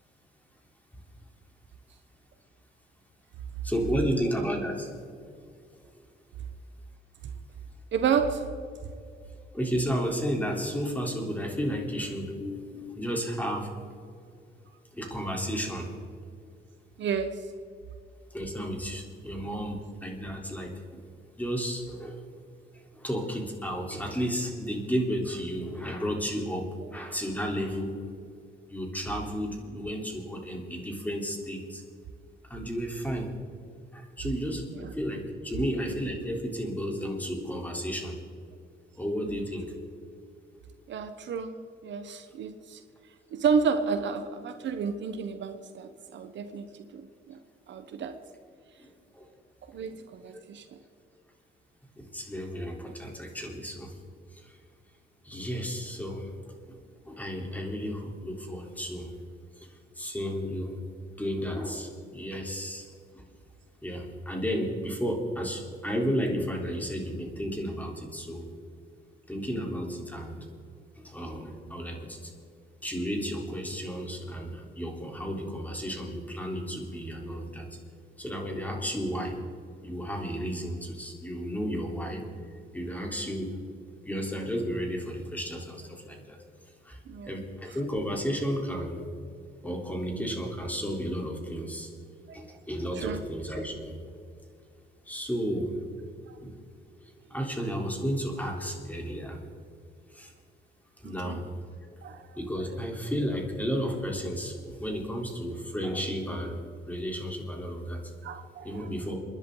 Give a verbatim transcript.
So what do you think about that? About Okay, so I was saying that so far so good. I feel like you should just have a conversation, yes. you understand, with your mom like that. Like just talk it out. At least they gave birth to you, they brought you up till that level. You traveled, you went to what, in a different state, and you were fine. So you just, I feel like, to me, I feel like everything boils down to conversation. Or what do you think? Yeah, true. Yes, it's it's something I've, I've, I've actually been thinking about that. I'll definitely do. Yeah, I'll do that. Great conversation. It's very, very important actually. So yes, so I I really look forward to seeing you doing that. Yes. Yeah. And then before, as I even like the fact that you said you've been thinking about it. So thinking about it, and um, how would I put it? Curate your questions and your con- how the conversation you plan it to be and all of that. So that when they ask you why, you will have a reason to you will know your why. If they ask you, you understand, just be ready for the questions and stuff like that. Yeah. Um, I think conversation can or communication can solve a lot of things. A lot of True. things actually. So actually I was going to ask earlier now, because I feel like a lot of persons, when it comes to friendship and relationship and all of that, even before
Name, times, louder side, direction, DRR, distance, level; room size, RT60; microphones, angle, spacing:
voice 1, 3.6-4.9 9.5-13.7 14.9-15.9 18.3-21.0 21.4-22.3 22.9-28.0 28.7-31.8 32.5-33.4 33.9-38.2 38.9-39.7 48.8-49.3 49.9-50.1 52.0-53.9 54.3-54.6 55.2-56.3 56.7-56.8 57.0-59.1 59.6-60.8 61.2-62.9 63.1-63.2 63.8-68.4 69.3-70.5 71.0-72.3 72.8-77.7 78.2-79.4 79.8-82.2 82.7-83.5 84.0-86.4 86.8-89.0 89.6-91.9 92.3-94.0 95.1-95.8 96.4-96.6 97.3-99.4 100.1-100.3 101.0-101.5 102.4-106.6 106.9-108.1 108.6-109.2, equal, 10° left, 0 dB, 3.7 m, -33 dB
voice 2, 7.9-8.6 17.0-17.5 34.8-34.9 40.9-42.8 43.3-47.4 47.7-48.2 49.7-50.6 87.1-87.4 92.3-92.4 92.9-93.2 96.3-96.4 101.0-101.4 102.0-102.2 108.2-108.9, right 6 dB, 65° right, 8 dB, 1.1 m, -31 dB
28.5 x 11.0 x 3.9 m, 2.4 s
cardioid pair, 90°, 20 cm